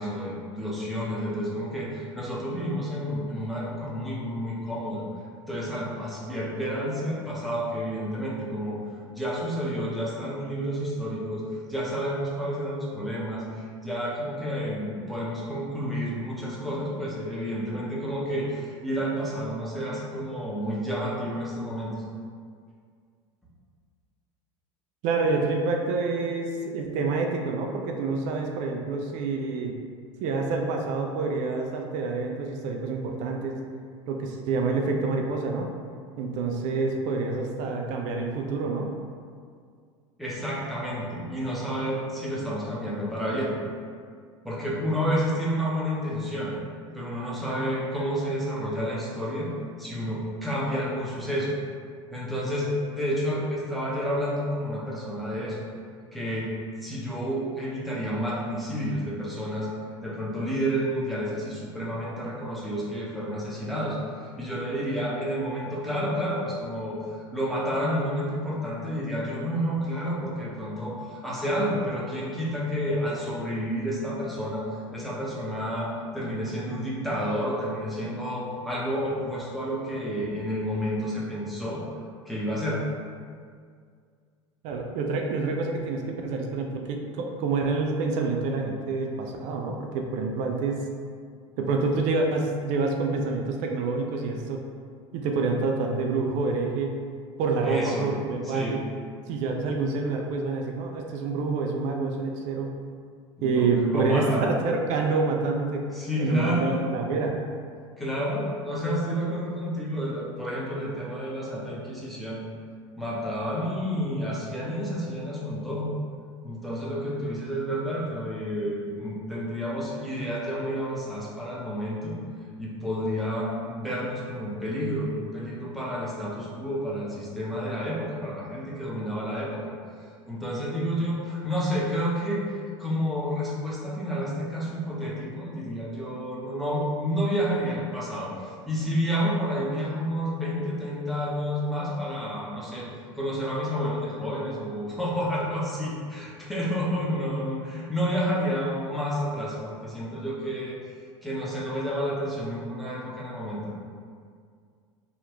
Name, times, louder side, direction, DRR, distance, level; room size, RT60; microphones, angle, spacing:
voice 1, 0.0-5.0 5.5-8.8 9.1-21.9 40.2-43.5 44.4-46.5 46.9-49.5 49.8-51.5 52.1-55.6 56.1-56.5 56.8-59.7 60.0-64.0 64.4-81.8 82.3-82.8 97.6-98.1 98.4-98.8 103.4-104.5 105.9-106.9 108.0-112.4 113.0-115.9 116.4-122.2 122.6-129.7 130.3-142.9 143.2-150.8 151.2-153.7, equal, ahead, -7 dB, 0.8 m, -30 dB
voice 2, 25.0-29.7 30.2-33.6 34.1-35.7 36.2-38.9 84.6-90.8 91.6-94.6 95.1-96.9 97.4-98.8 99.3-102.7 103.4-105.8 106.2-107.4, right 3 dB, 50° right, 2 dB, 0.4 m, -27 dB
3.0 x 2.3 x 3.0 m, 2.1 s
figure-of-eight pair, 75°, 16 cm